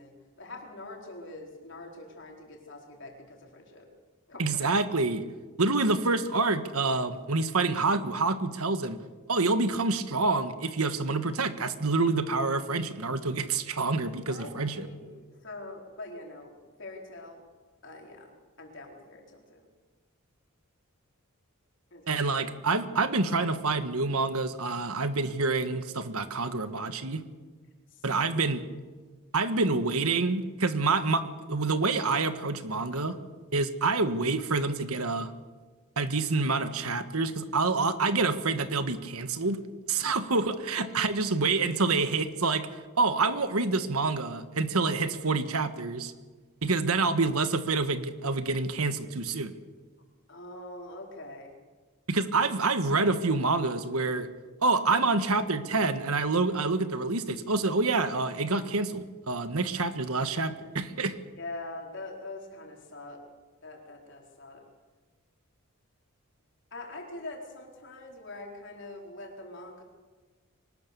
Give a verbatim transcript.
But half of Naruto is Naruto trying to get Sasuke back because of friendship. Come exactly. On. Literally the first arc, uh, when he's fighting Haku, Haku tells him, oh, you'll become strong if you have someone to protect. That's literally the power of friendship. Naruto gets stronger because of friendship. So, but you know, Fairy Tail, uh, yeah, I'm down with Fairy Tail too. And like, I've I've been trying to find new mangas. Uh, I've been hearing stuff about Kagurabachi, but I've been I've been waiting because my, my the way I approach manga is I wait for them to get a a decent amount of chapters because I'll, I'll I get afraid that they'll be canceled. So I just wait until they hit. It's like, oh, I won't read this manga until it hits forty chapters because then I'll be less afraid of it of it getting canceled too soon. Oh, okay. Because I've I've read a few mangas where oh I'm on chapter ten and I look I look at the release dates. Oh, so oh yeah, uh, it got canceled. Uh, next chapter is the last chapter.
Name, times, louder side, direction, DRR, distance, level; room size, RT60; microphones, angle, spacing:
voice 1, 0.0-3.9 4.3-4.6 14.3-17.5 17.8-18.3 18.6-19.7 21.9-22.1 27.9-28.4 40.7-41.2 50.3-51.6 61.4-63.2 63.6-64.6 66.7-69.8, left 2 dB, 55° left, 0 dB, 4.5 m, -44 dB
voice 2, 4.4-5.2 5.6-9.0 9.3-14.9 22.1-27.2 28.0-28.6 29.3-33.2 33.5-35.3 36.0-39.6 39.9-42.7 43.0-46.1 46.6-49.5 52.1-54.3 54.6-61.1, right 3 dB, 90° right, 10 dB, 1.5 m, -27 dB
24.0 x 19.5 x 6.9 m, 1.4 s
head